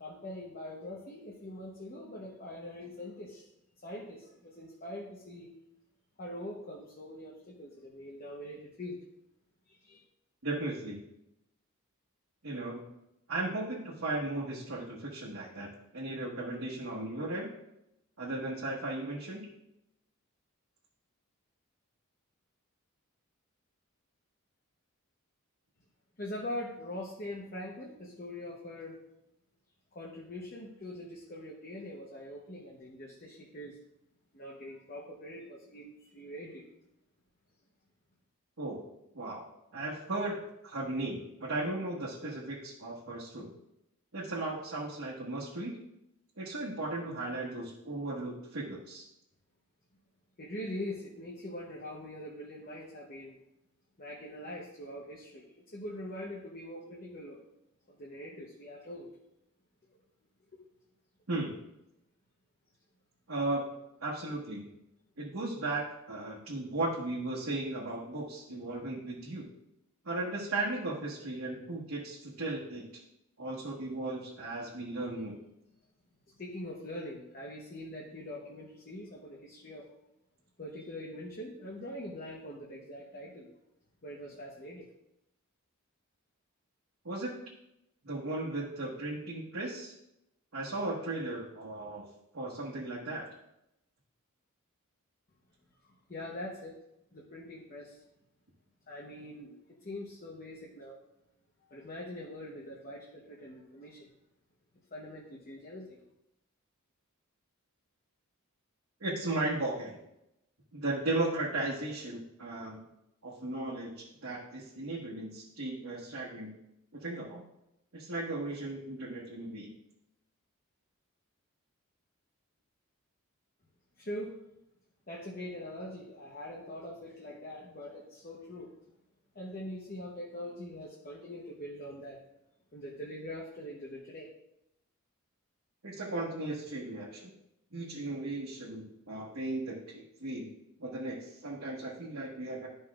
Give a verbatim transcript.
comparing biography a few months ago, but a pioneering scientist. Scientist was inspired to see her overcome so many obstacles in a very dominated field. Definitely. You know, I'm hoping to find more historical fiction like that. Any recommendation on your end, other than sci-fi you mentioned? It was about Rosalind Franklin. The story of her contribution to the discovery of D N A was eye-opening, and the injustice she faced not getting proper credit was infuriating. Oh, wow. I've heard her name, but I don't know the specifics of her story. That sound- sounds like a must read. It's so important to highlight those overlooked figures. It really is. It makes you wonder how many other brilliant minds have been marginalized throughout history. It's a good reminder to be more critical of the narratives we are told. Hmm. Uh, Absolutely. It goes back uh, to what we were saying about books evolving with you. Our understanding of history and who gets to tell it also evolves as we learn more. Speaking of learning, have you seen that new documentary series about the history of particular invention? I'm drawing a blank on the exact title, but it was fascinating. Was it the one with the printing press? I saw a trailer of for something like that. Yeah, that's it. The printing press. I mean, it seems so basic now, but imagine a world with that widespread written information. It fundamentally change everything. It's mind-boggling. The democratization uh, of knowledge that is enabled in state uh, staggering to think about. It's like the original internet in a way. True, that's a great analogy. I hadn't thought of it like that, but it's so true. And then you see how technology has continued to build on that, from the telegraph to the internet today. It's a continuous chain reaction. Each innovation uh, paving the t- way for the next. Sometimes I feel like we are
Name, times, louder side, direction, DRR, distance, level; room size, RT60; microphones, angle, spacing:
voice 1, 0.0-3.5 3.8-5.5 6.2-9.0 9.7-10.0 26.2-29.0 29.9-33.8 34.3-36.6 50.4-53.4 54.0-57.4 57.9-59.1 60.5-60.6 76.4-79.9 80.6-83.5 84.0-84.8 95.8-96.7 97.1-98.0 98.9-99.5 99.8-101.0 101.7-104.1 104.9-106.0 124.0-124.3 125.1-128.7 129.3-132.2 132.7-134.3, left 1 dB, 40° left, -2 dB, 0.9 m, -43 dB
voice 2, 10.4-11.0 12.4-12.8 13.3-17.5 18.2-19.5 38.6-38.8 39.1-39.4 39.7-43.5 44.1-45.8 46.4-49.0 61.3-61.5 63.3-63.7 64.0-64.7 65.2-69.5 70.0-73.0 73.4-75.4 87.0-87.3 88.0-89.9 90.5-92.1 92.3-93.2 109.0-110.0 110.7-112.9 113.2-116.6 117.0-117.4 117.9-119.7 135.8-137.3 137.7-140.5 140.8-142.7, right 2 dB, 70° right, -7 dB, 1.4 m, -36 dB
12.0 x 5.4 x 2.4 m, 0.85 s
head